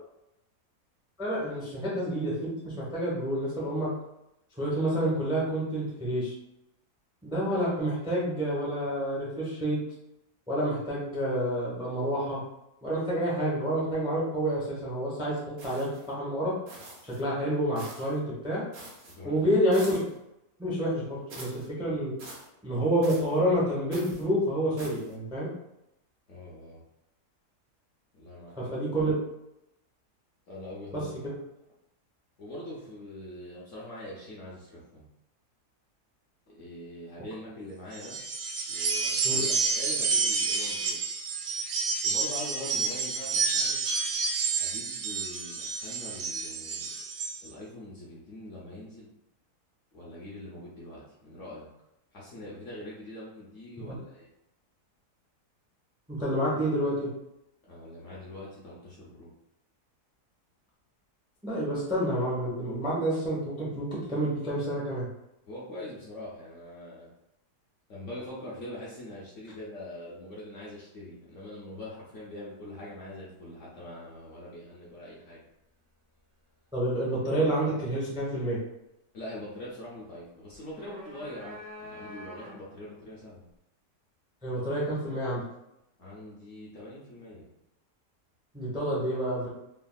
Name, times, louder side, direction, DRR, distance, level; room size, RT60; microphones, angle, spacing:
voice 1, 1.2-3.9 4.6-6.3 7.2-9.8 10.5-12.4 12.8-16.6 17.0-18.6 19.2-20.0 20.6-22.1 22.6-25.5 28.6-29.1 30.9-31.0 39.2-39.4 53.9-54.0 56.1-57.1 61.4-65.1 76.7-78.6 84.4-85.4 88.5-89.5, right 1 dB, 5° right, -6 dB, 0.5 m, -28 dB
sound 1, 15.6-16.1 16.7-17.2 17.8-18.2 18.7-19.2 19.7-20.2 21.3-21.7 22.2-22.5 23.0-23.4 23.9-24.2 24.8-25.1, right 2 dB, 60° right, 0.6 m, -45 dB
voice 2, 19.1-19.4 26.3-26.8 28.1-28.7 30.5-31.1 32.4-35.1 36.5-38.2 38.7-41.0 42.0-43.8 44.6-46.9 47.4-49.1 49.9-51.7 52.1-54.3 57.7-59.3 65.5-67.1 67.9-75.4 79.1-83.5 86.0-87.5, left 1 dB, 60° left, -6 dB, 0.8 m, -43 dB
sound 2, 37.9-47.4, right 4 dB, 80° right, 1.1 m, -29 dB
sound 3, 80.5-82.8, equal, 45° right, 1.1 m, -46 dB
3.3 x 2.3 x 2.2 m, 0.86 s
omnidirectional pair, 1.7 m